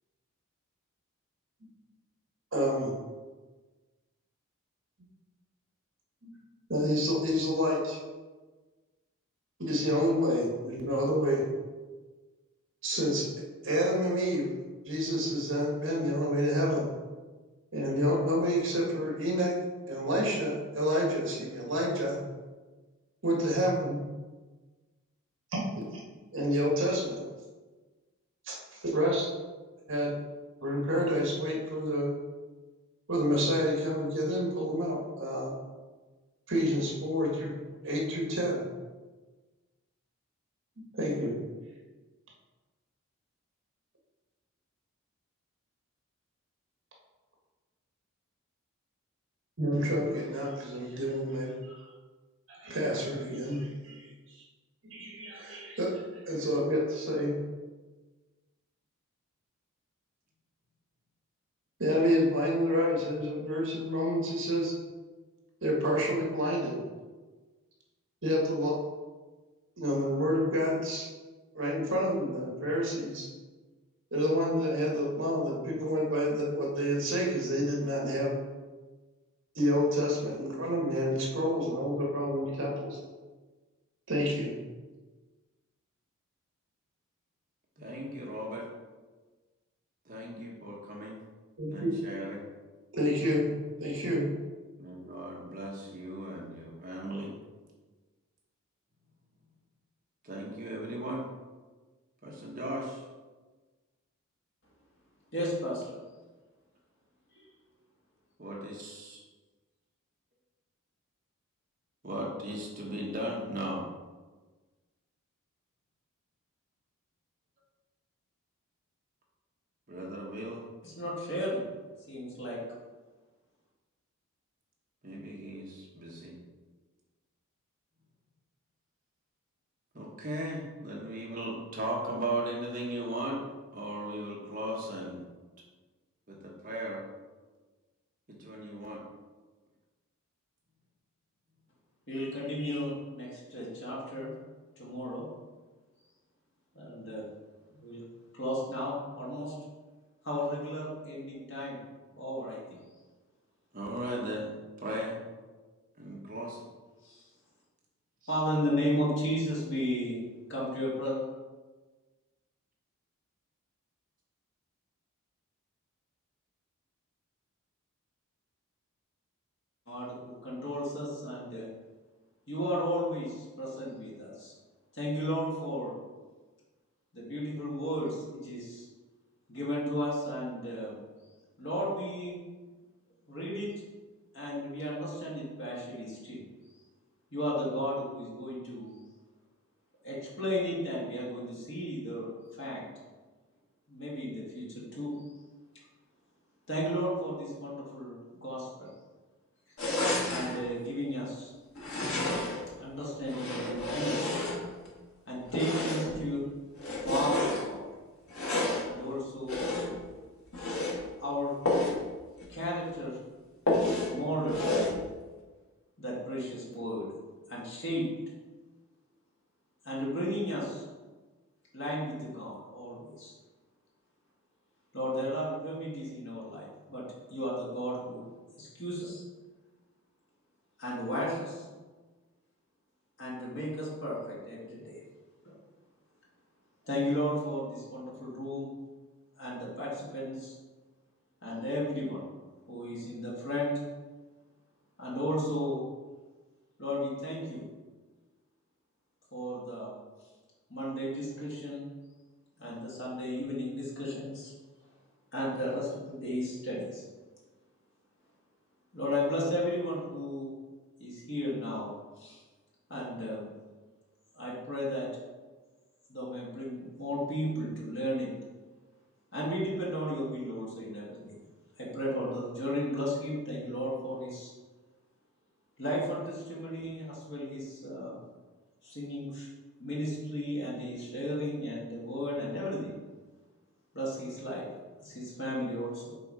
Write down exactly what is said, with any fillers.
En is dat Israelite? Because the only way, there's no other way. Since Adam and Eve, Jesus has been the only way to heaven. And the, nobody except for Enoch and Elisha, Elijah, excuse me, Elijah, went to heaven in the Old Testament. The rest had were in paradise waiting for the for the Messiah to come and get them and pull them out. Uh, Ephesians four through eight through ten. Thank you. I'm having trouble getting out because I'm doing my password again. That, that's all I've got to say. The enemy is blinding their eyes. There's a verse in Romans that says they're partially blinded. They have to look, you know, the Word of God's right in front of them. The Pharisees, they're the ones that had the law. The people went by the, what they had say because they did not have the Old Testament in front of them. They had scrolls, and those are all in temples. Thank you. Thank you, Robert. Thank you for coming Thank and you. sharing. Thank you. Thank you. May God bless you and your family. Thank you, everyone. Pastor Josh. Yes, Pastor. What is what is to be done now? Brother Will? It's not sharing. Seems like. Maybe he is busy. Okay, then we will talk about anything you want, or we will close and with a prayer. Which one you want? We will continue next uh, chapter tomorrow, and uh, we'll close now. Almost our regular ending time over, I think. All right, then pray and close. Father, in the name of Jesus, we come to your presence. God who controls us, and uh, you are always present with us. Thank you, Lord, for the beautiful words which is given to us, and uh, Lord, we read it and we understand it partially still. You are the God who is going to explain it, and we are going to see the fact maybe in the future too. Thank you, Lord, for this wonderful gospel and uh, giving us understanding of repentance and taking us to your Father, and also our character molded by that precious word and shaped and bringing us line with God always. Lord, there are infirmities in our life, but you are the God who excuses and washes and make us perfect every day. Thank you, Lord, for this wonderful room and the participants and everyone who is in the front. And also, Lord, we thank you for the Monday discussion and the Sunday evening discussions and the rest of the day's studies. Lord, I bless everyone who is here now, and uh, I pray that thou may bring more people to learn it, and we depend on your will also in everything. I pray for Brother Jorin, bless him. Thank you, Lord, for his life and testimony, as well his uh, singing ministry and his sharing and the word and everything. Bless his life, bless his family also.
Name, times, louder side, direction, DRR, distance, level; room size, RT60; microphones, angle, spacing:
voice 1, 2.5-2.9 6.2-6.3 6.7-8.0 9.6-11.4 12.8-13.3 13.6-14.5 14.9-16.9 17.7-19.5 19.9-22.2 23.2-24.1 25.7-26.0 26.3-27.2 28.4-29.3 29.9-30.1 30.6-32.1 33.1-35.5 36.5-37.5 37.8-38.6 40.9-41.3 49.6-51.9 52.5-54.4 54.9-57.4 61.8-64.7 65.6-66.8 68.2-68.7 69.8-71.1 71.5-73.3 74.1-78.4 79.5-83.0 84.1-84.6 91.6-91.9 92.9-93.5 93.8-94.3, equal, 60° right, -2 dB, 1.7 m, -29 dB
voice 2, 87.8-88.7 90.0-91.2 91.7-92.5 94.8-97.3 100.2-101.2 102.2-103.0 108.4-109.2 112.0-113.8 119.9-120.6 125.0-126.3 129.9-133.4 133.7-135.2 136.3-137.0 138.3-139.0 153.7-155.2 156.0-156.6, right 1 dB, 40° right, -2 dB, 1.1 m, -37 dB
voice 3, 105.3-106.0 107.3-107.4 120.8-121.6 122.1-122.6 142.1-144.3 144.8-145.2 146.7-147.3 147.7-148.0 148.3-149.5 150.2-151.8 152.1-152.8 157.0-157.2 158.3-160.2 160.5-161.2 169.9-171.7 172.5-174.5 174.9-176.0 177.1-178.9 179.5-180.9 181.6-182.4 183.3-183.7 184.3-186.4 187.3-189.0 190.0-192.3 192.6-192.8 193.9-195.2 196.7-198.9 200.3-201.5 202.8-204.2 205.3-206.4 207.0-207.8 208.8-209.6 211.2-211.5 212.5-213.2 213.9-215.0 216.0-217.1 217.5-218.1 219.8-220.8 221.7-223.3 224.9-228.3 228.6-229.2 230.8-231.7 233.2-235.0 235.4-235.6 236.8-238.7 239.4-240.5 241.4-242.3 242.7-243.7 245.0-245.8 246.8-247.7 249.3-249.9 250.7-251.9 252.6-254.5 255.3-257.0 258.9-260.5 261.0-261.9 262.2-262.4 262.9-263.5 264.3-265.1 266.1-268.3 269.3-271.4 271.8-274.5 275.8-278.2 278.8-279.5 279.8-282.9 283.9-284.6 285.0-286.1, equal, 55° left, -5 dB, 2.1 m, -34 dB
sound 1, 199.8-200.6 201.7-202.7 203.2-204.9 205.5-206.2 206.8-207.6 208.3-208.9 209.5-210.0 210.5-211.0 211.6-212.0 212.4-212.5 212.8-212.9 213.7-214.1 214.5-215.0, left 2 dB, 85° left, 1.7 m, -30 dB
7.0 x 3.7 x 4.9 m, 1.3 s
head